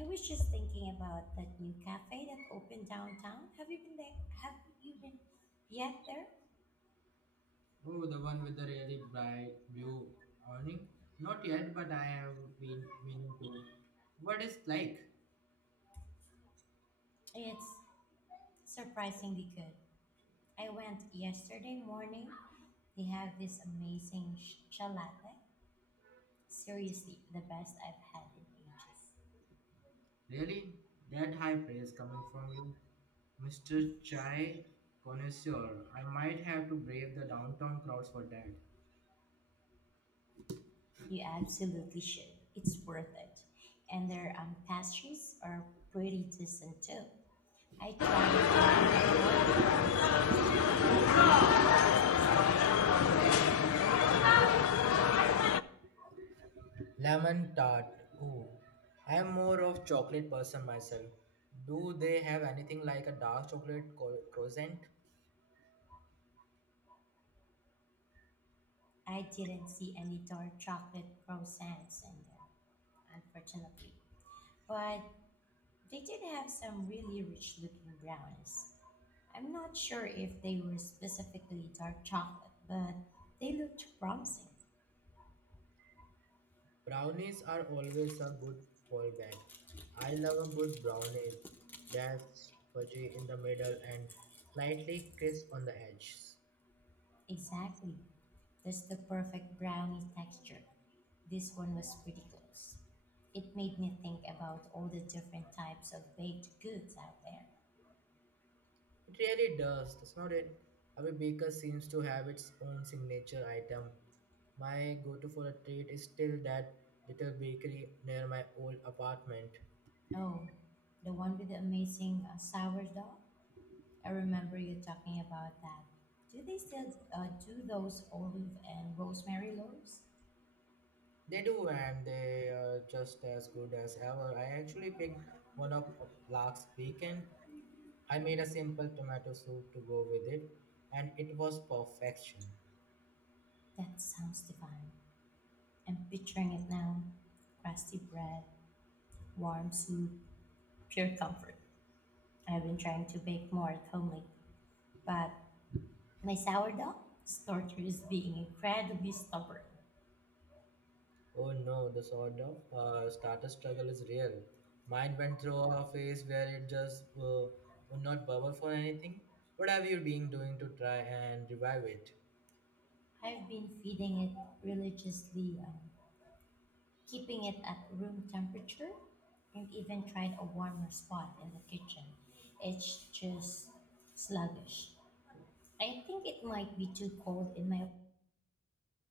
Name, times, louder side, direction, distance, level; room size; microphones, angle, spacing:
voice 1, 0.0-4.1 4.4-4.5 4.8-5.1 5.7-6.3 9.8-9.9 12.7-13.0 17.3-17.8 18.3-18.4 18.8-19.7 20.6-22.5 23.0-25.3 26.7-28.3 28.7-28.8 32.1-32.3 41.1-42.3 42.9-43.3 43.6-45.6 45.9-47.1 47.8-51.8 52.0-52.1 55.3-55.5 56.0-56.1 58.4-58.5 69.1-71.0 71.3-72.2 73.1-73.2 73.5-73.9 74.7-75.0 75.9-78.6 79.3-82.3 82.7-82.9 83.4-83.7 84.0-84.5 89.3-90.1 91.6-92.0 93.1-93.2 97.3-98.0 98.6-100.6 101.3-102.2 102.5-102.7 103.3-106.3 106.6-107.4 120.1-120.5 121.0-123.2 124.0-125.8 126.3-130.0 134.9-135.1 135.5-135.6 137.5-137.8 143.8-144.9 145.9-147.0 147.6-148.4 149.4-150.1 150.9-151.5 152.5-154.2 155.1-155.3 156.2-156.9 157.3-159.6 173.2-175.9 177.1-179.0 179.5-183.8 184.2-184.9 185.8-187.9, equal, 10° left, 0.9 m, -43 dB
voice 2, 7.8-10.1 10.4-10.9 11.2-13.7 14.2-15.0 26.0-26.2 30.3-30.8 31.1-32.8 33.4-34.7 35.0-38.6 40.5-40.6 41.0-41.1 41.4-41.5 42.6-42.8 47.7-47.8 49.4-51.9 52.7-52.8 53.5-53.6 56.1-58.7 59.0-61.1 61.5-64.8 74.3-74.4 86.9-88.6 88.9-89.4 89.9-91.4 91.9-94.1 94.5-96.3 109.1-110.6 111.0-113.9 114.6-116.7 117.1-119.5 120.1-120.2 123.6-124.0 131.3-137.3 138.1-140.5 140.9-142.5 155.7-155.8 161.3-164.4 164.9-167.6 167.9-169.2 169.6-172.0 185.3-185.5, right 5 dB, 50° right, 0.5 m, -39 dB
sound 1, 48.0-55.6, left 8 dB, 70° left, 0.4 m, -27 dB
13.5 x 6.7 x 4.3 m
head